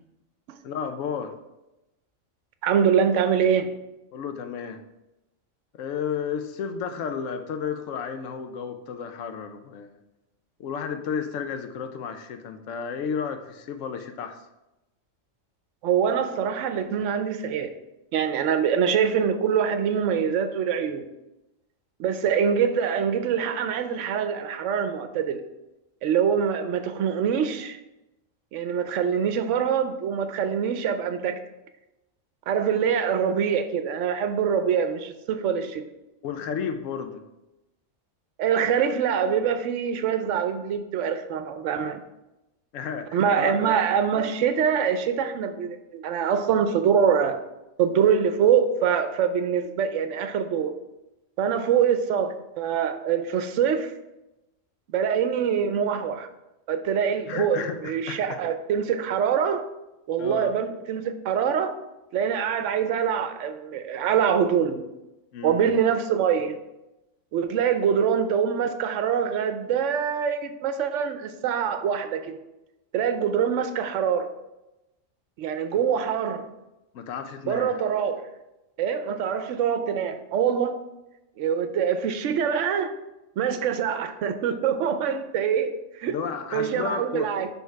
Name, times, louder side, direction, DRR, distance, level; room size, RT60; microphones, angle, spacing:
voice 1, 0.6-1.3 4.1-4.8 5.7-10.0 10.6-14.4 36.2-37.2 42.7-43.5 57.3-58.4 60.2-60.5 65.3-65.8 76.9-77.8 86.1-87.3, left 6 dB, 75° left, 8 dB, 1.0 m, -32 dB
voice 2, 2.6-3.7 15.8-17.7 18.1-21.0 22.0-25.4 26.0-27.8 28.5-31.4 32.5-35.9 38.4-42.0 43.1-47.4 47.8-50.7 51.4-53.9 54.9-56.3 56.7-59.6 60.1-61.8 62.1-64.8 65.4-66.6 67.3-72.3 72.9-74.3 75.4-76.5 77.5-78.2 78.8-80.8 81.4-82.9 83.4-85.7 86.0-86.2 86.5-87.5, right 7 dB, 75° right, 9 dB, 0.9 m, -24 dB
6.4 x 3.4 x 4.6 m, 0.96 s
omnidirectional pair, 1.3 m